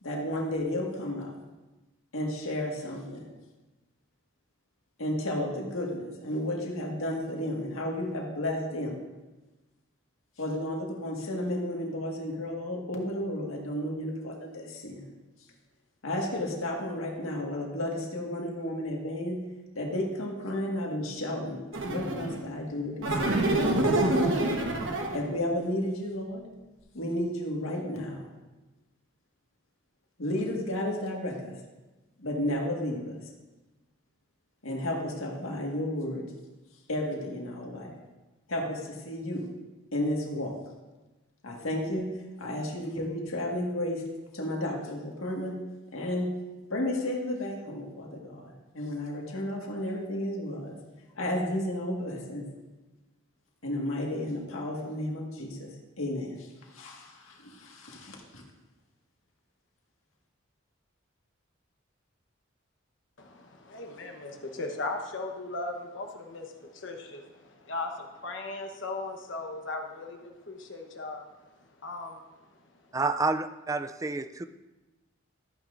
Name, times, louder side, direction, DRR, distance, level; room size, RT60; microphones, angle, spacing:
voice 1, 0.0-1.3 2.1-3.3 5.0-8.9 10.4-15.0 16.0-19.4 19.7-21.6 21.9-23.4 25.1-26.5 26.9-28.3 30.2-31.5 32.2-33.2 34.6-36.2 36.9-37.9 38.5-39.4 39.9-40.5 41.4-42.1 42.4-44.0 44.3-45.5 45.9-46.3 46.7-50.8 51.2-52.4 53.6-55.7 56.0-56.3 56.7-58.4, left 1 dB, 85° left, -1 dB, 1.7 m, -32 dB
sound 1, 21.7-22.4 23.0-25.3, right 1 dB, 70° right, 1.2 m, -26 dB
voice 2, 63.2-71.3 71.6-72.2, left 2 dB, 60° left, 3 dB, 1.1 m, -38 dB
voice 3, 72.9-74.4, right 3 dB, 15° right, 10 dB, 0.3 m, -29 dB
13.5 x 9.4 x 2.6 m, 1.1 s
head